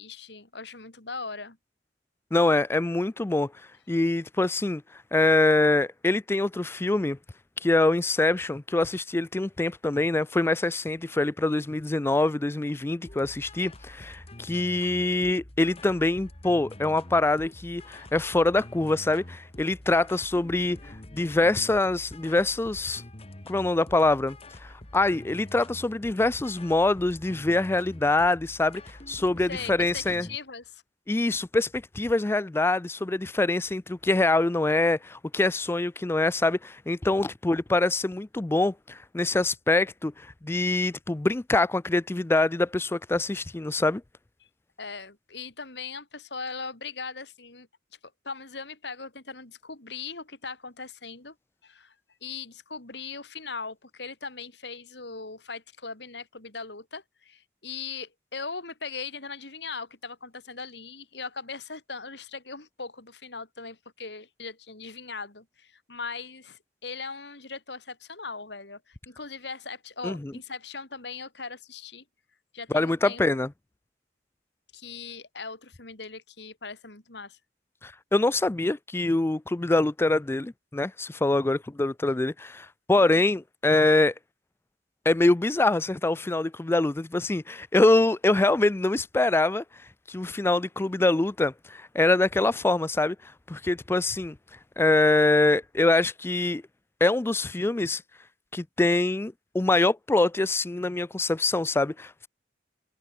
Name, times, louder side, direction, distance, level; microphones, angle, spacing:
voice 1, 0.0-1.6 29.4-30.8 44.8-47.7 48.2-51.3 51.6-51.9 52.2-72.0 72.5-73.2 74.7-77.4 83.0-83.2, left 4 dB, 65° left, 3.2 m, -39 dB
voice 2, 2.3-3.5 3.9-4.8 5.1-7.2 7.6-23.0 23.5-30.3 31.1-44.0 70.0-70.3 72.7-73.5 77.8-84.1 85.1-89.6 90.1-94.4 94.8-96.6 97.0-98.0 98.5-102.3, left 2 dB, 15° left, 0.4 m, -24 dB
sound 1, 13.1-30.4, left 1 dB, 35° left, 1.9 m, -46 dB
head